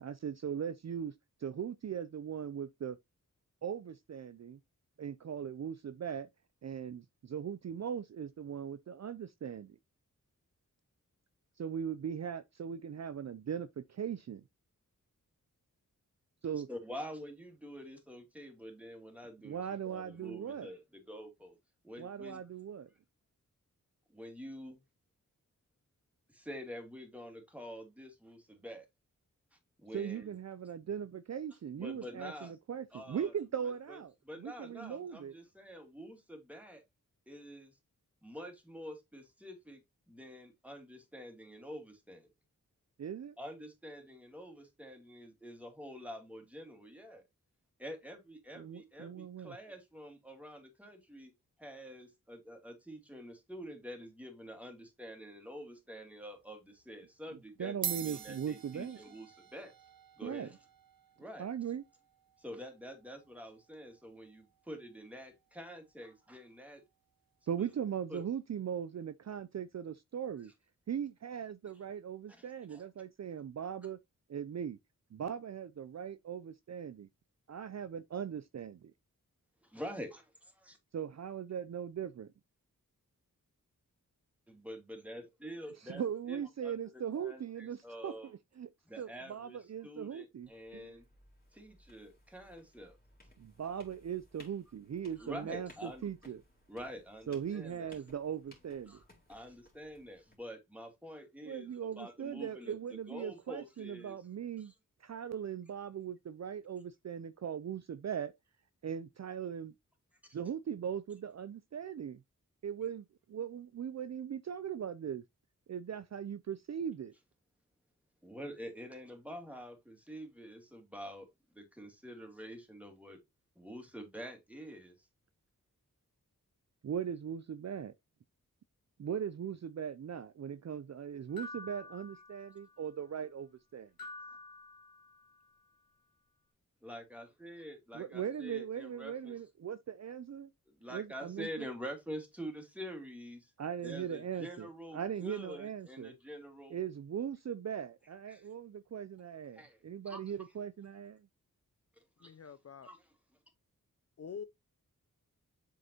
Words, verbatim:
I said, so let's use Tahuti as the one with the overstanding and call it Wu Sabat, and Zahuti Mos is the one with the understanding. So we would be ha so we can have an identification. So, so why when you do it it's okay, but then when I do why it, do I do what? The, the goalpost. When, why do when, I do what? When you say that we're going to call this Wu Sabat. So you can have an identification. You but, was but asking nah, the question. Uh, we can throw but, it out. But, but no, no, nah, I'm it. just saying Wu Sabat is much more specific than understanding and overstanding. Is it? Understanding and overstanding is, is a whole lot more general, yeah. Every every every wait, wait, wait. classroom around the country has a, a, a teacher and a student that is given an understanding and overstanding of, of the said subject. That, that don't mean it's Wu Sabat. Wu Sabat. Go right. ahead. Right. I agree. So that that that's what I was saying. So when you put it in that context, then that. But we talking about Zahuti Mos in the context of the story. He has the right overstanding. That's like saying Baba and me. Baba has the right overstanding. I have an understanding. Right. So how is that no different? But but that's still. That's so we saying it's Tahuti in the story. The so Baba is Tahuti and teacher concept. Baba is Tahuti. He is the right. master I, teacher. Right. So he has that. the overstanding. I understand that, but my point is well, if you about understood the that, it wouldn't be a question is, about me titling Baba with the right overstanding called Wu Sabat and titling Zahuti Mos with the understanding. It would we wouldn't even be talking about this if that's how you perceived it. Well, it, it ain't about how I perceive it. It's about the consideration of what Wu Sabat is. What is Wu Sabat? What is Wu Sabat not when it comes to is Wu Sabat understanding or the right overstanding? Like I said, like wait, I wait said, a minute, wait a minute, wait a minute. What's the answer? Like wait, I, I said, in reference to the series, I didn't hear the answer. I didn't hear no answer. In the general, is Wu Sabat? I, what was the question I asked? Anybody hear the question I asked? Let me help out. Oh.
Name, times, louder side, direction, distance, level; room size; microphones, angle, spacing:
voice 1, 0.0-1.1 1.4-3.0 3.6-4.6 5.0-6.3 6.6-9.8 11.6-14.4 16.4-16.7 19.4-20.7 22.0-22.9 29.9-34.1 34.4-35.3 43.0-43.4 48.6-49.6 57.6-59.0 60.2-60.5 61.4-61.8 67.5-70.5 70.9-74.0 74.3-74.8 75.1-77.1 77.5-78.9 80.9-82.3 85.8-88.7 89.0-91.0 93.4-96.4 97.3-99.0 101.5-104.7 105.0-108.3 108.8-109.7 110.3-112.2 112.6-115.2 115.7-117.1 126.8-127.9 129.0-133.9 137.9-140.5 140.9-141.7 143.6-146.1 146.7-151.2, right 8 dB, 50° right, 0.5 m, -39 dB
voice 2, 16.5-20.8 21.1-21.6 21.8-22.4 24.1-24.8 26.3-28.9 29.8-30.3 31.8-32.6 32.9-33.3 33.6-34.0 34.2-36.8 37.3-37.8 38.2-42.3 43.4-47.2 47.8-51.3 51.6-59.7 60.2-60.6 61.2-61.5 62.4-66.8 67.6-67.7 68.1-68.2 72.4-72.8 79.6-80.8 84.5-86.8 87.1-88.3 88.8-89.6 89.8-91.0 91.5-93.0 95.2-96.1 96.7-97.9 98.9-99.0 99.3-102.8 103.1-104.2 104.6-104.7 110.3-110.4 118.2-121.3 121.5-123.2 123.6-125.1 136.8-139.4 140.8-143.5 143.8-146.8 148.3-148.5 149.5-150.2 152.2-152.4 152.8-153.0, equal, 5° right, 2.7 m, -47 dB
sound 1, 56.2-56.5 57.3-57.4 57.7-66.4, right 9 dB, 80° right, 0.8 m, -47 dB
sound 2, 90.4-100.4, left 1 dB, 25° left, 3.2 m, -62 dB
sound 3, 131.4-132.8 134.0-135.4, left 3 dB, 90° left, 2.1 m, -49 dB
voice 3, 152.2-152.9 154.2-154.4, left 7 dB, 50° left, 0.5 m, -45 dB
7.7 x 5.2 x 2.8 m
wide cardioid pair, 65°, 34 cm